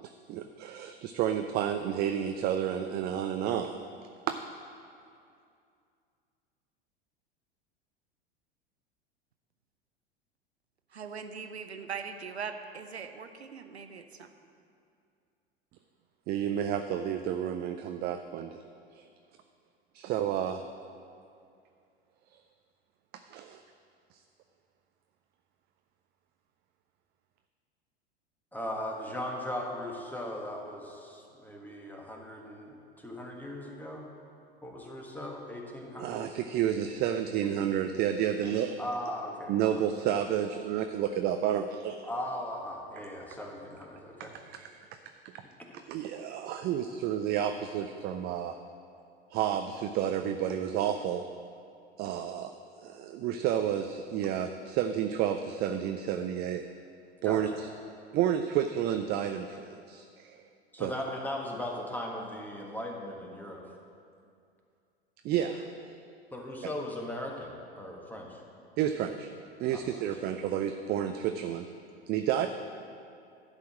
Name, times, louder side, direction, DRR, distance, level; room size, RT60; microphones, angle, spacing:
voice 1, 0.0-3.8 4.3-4.4 16.3-18.6 18.9-19.0 19.9-20.6 23.3-23.6 36.0-38.8 39.5-42.0 44.5-44.7 45.9-48.6 49.3-51.3 52.0-56.6 57.2-57.7 58.1-60.4 60.8-60.9 65.2-66.0 68.8-69.3 69.6-71.7 72.1-72.5, right 10 dB, 30° right, 7 dB, 0.4 m, -30 dB
voice 2, 10.9-14.3, right 6 dB, 85° right, 8 dB, 0.6 m, -40 dB
voice 3, 28.5-34.1 34.6-36.2 38.8-39.7 42.0-44.3 57.2-57.4 60.7-63.6 66.3-68.4 69.7-69.8, left 1 dB, 5° left, 0 dB, 1.5 m, -38 dB
11.0 x 5.0 x 7.4 m, 2.4 s
figure-of-eight pair, 80°, 32 cm